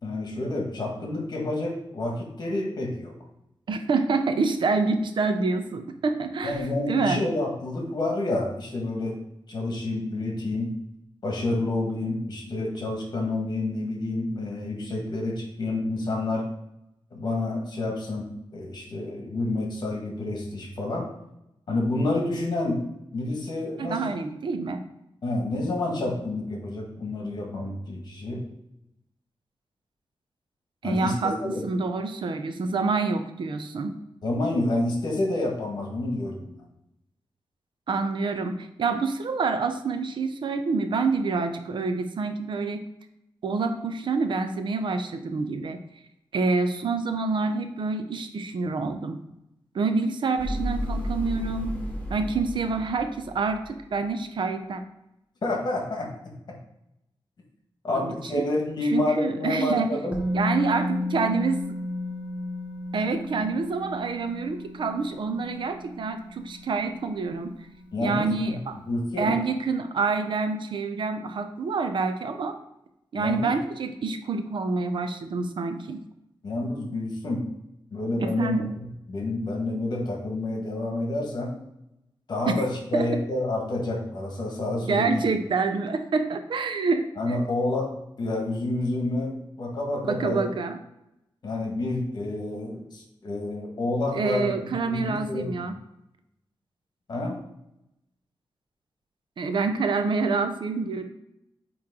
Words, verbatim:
Yani şöyle çapkınlık yapacak vakitleri pek yok. İşler güçler diyorsun. Yani, Değil yani işe mi? odaklılık var ya işte böyle çalışayım, üreteyim, başarılı olayım, işte çalışkan olayım, ne bileyim e, yükseklere çıkayım, insanlar bana şey yapsın, e, işte hürmet, saygı, prestij falan. Hani bunları düşünen birisi Daha nasıl, iyi değil mi? ha, ne zaman çapkınlık yapacak bunları yapan bir kişi? E Hani ya istese de, haklısın, doğru söylüyorsun. Zaman yok diyorsun. zaman yok. Yani istese de yapamaz, bunu diyorum. Anlıyorum. Ya bu sıralar aslında bir şey söyleyeyim mi? Ben de birazcık öyle sanki böyle oğlak burçlarına benzemeye başladım gibi. Ee, son zamanlarda hep böyle iş düşünür oldum. Böyle bilgisayar başından kalkamıyorum. Ben kimseye var. Herkes artık benden şikayetten. Artık Çü- şeyleri imal Çünkü etmeye başladım. yani artık kendimiz evet kendime zaman ayıramıyorum ki kalmış onlara gerçekten artık çok şikayet alıyorum. Yani Yani eğer üzüyorum. yakın ailem, çevrem haklılar belki ama yani Yalnız, ben diyecek işkolik olmaya başladım sanki. yalnız Gülsüm, böyle benimle, Efendim? benim, benimle böyle takılmaya devam edersen daha da şikayetler artacak. Arasa sana söyleyeyim. Gerçekten mi? Hani oğlak ya üzüm üzüme baka baka Baka der. baka. Yani bir e, e, oğlaklar Ee, kararmaya razıyım birbirimize ya. ha? Ee, ben kararmaya razıyım diyorum.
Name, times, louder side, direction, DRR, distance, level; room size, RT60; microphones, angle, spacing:
voice 1, 0.0-3.2 6.4-9.2 9.5-10.7 11.2-16.5 17.1-21.1 21.7-24.1 25.2-28.4 30.8-31.6 34.2-36.6 55.4-56.3 57.8-60.2 67.9-68.6 68.8-69.3 73.1-73.5 76.4-77.4 77.9-78.5 79.1-81.5 82.3-85.2 87.2-90.6 91.4-94.5 94.8-95.5 97.1-97.4, left 2 dB, 50° left, 0 dB, 1.5 m, -29 dB
voice 2, 3.7-6.6 6.9-7.2 23.8-24.8 30.8-31.4 31.6-34.0 37.9-42.9 43.4-45.8 46.3-49.2 49.7-51.8 52.1-54.8 57.9-58.4 58.9-59.9 60.3-61.6 62.9-67.5 68.0-68.8 69.2-72.6 73.1-76.0 78.2-78.7 82.9-83.1 84.9-87.4 90.0-90.8 94.1-95.7 99.4-101.1, right 4 dB, 65° right, 8 dB, 0.6 m, -27 dB
sound 1, 50.4-53.8, equal, 20° left, 1.5 m, -32 dB
Musical instrument, 60.1-68.0 68.3-68.5, left 1 dB, 15° right, 0.8 m, -33 dB
8.6 x 3.1 x 3.6 m, 0.85 s
wide cardioid pair, 170°, 9 cm